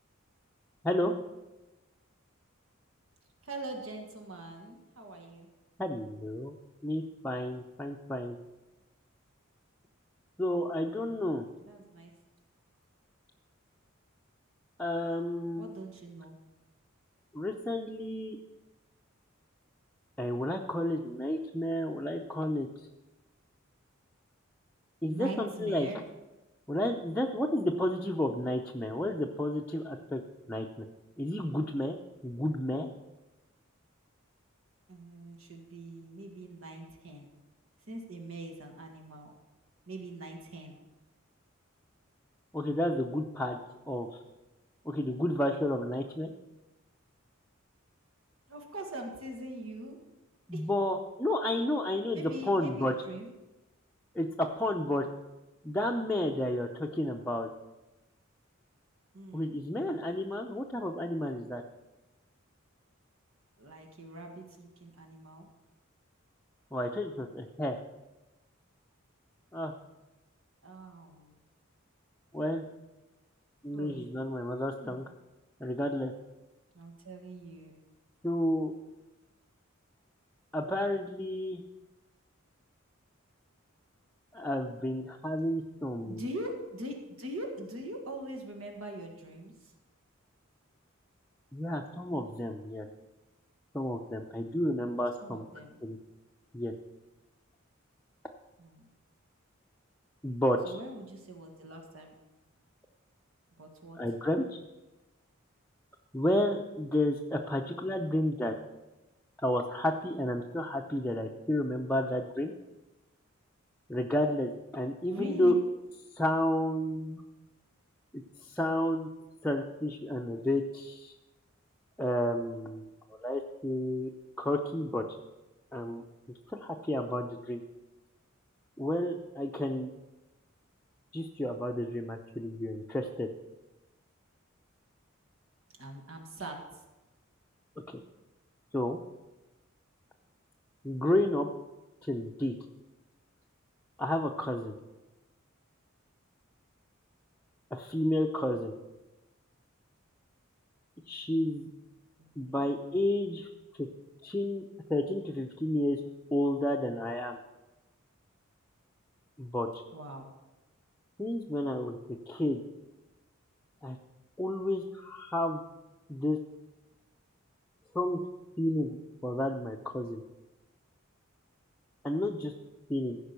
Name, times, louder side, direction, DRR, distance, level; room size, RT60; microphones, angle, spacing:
voice 1, 3.4-5.5 10.8-11.3 11.7-12.1 15.6-16.4 25.1-26.0 34.9-37.3 37.9-39.4 39.9-40.8 48.5-50.0 50.5-50.6 52.1-53.3 59.1-59.5 63.6-65.5 70.6-71.4 73.7-74.1 74.7-75.0 76.7-77.8 86.0-89.5 95.2-95.8 98.6-98.9 100.6-102.2 103.6-104.0 115.1-115.5 135.8-136.6 152.5-152.7 159.9-160.3, right 1 dB, 80° right, 3 dB, 1.8 m, -42 dB
voice 2, 5.8-6.5 6.8-8.4 10.4-11.4 14.8-15.7 17.3-18.4 20.2-22.7 25.0-25.9 26.7-30.2 30.5-30.9 31.2-32.0 32.2-32.9 42.5-43.6 43.9-44.2 44.8-46.3 50.5-52.9 54.1-55.1 55.6-57.5 59.3-61.6 66.7-67.8 69.5-69.7 72.3-72.6 73.6-75.0 75.6-76.1 78.2-78.7 80.5-81.6 84.3-86.3 91.5-92.9 93.7-95.5 95.8-96.0 96.5-96.7 100.2-100.8 104.0-104.4 106.1-108.5 109.4-112.5 113.9-115.6 116.1-117.2 118.1-119.1 119.4-121.1 122.0-124.1 124.4-125.0 125.7-126.0 126.5-127.6 128.8-129.9 131.1-133.3 138.7-139.0 140.8-141.5 142.0-142.5 144.0-144.7 147.7-148.7 151.1-151.7 152.4-153.5 153.8-153.9 154.2-154.6 154.9-156.0 156.3-157.4 159.4-159.8 161.2-162.0 162.3-162.6 163.8-164.0 164.4-165.6 166.1-166.4 167.9-168.2 168.6-170.2 172.0-172.5 172.9-173.2, left 1 dB, 5° left, 0 dB, 0.6 m, -31 dB
15.0 x 5.3 x 6.8 m, 1.0 s
head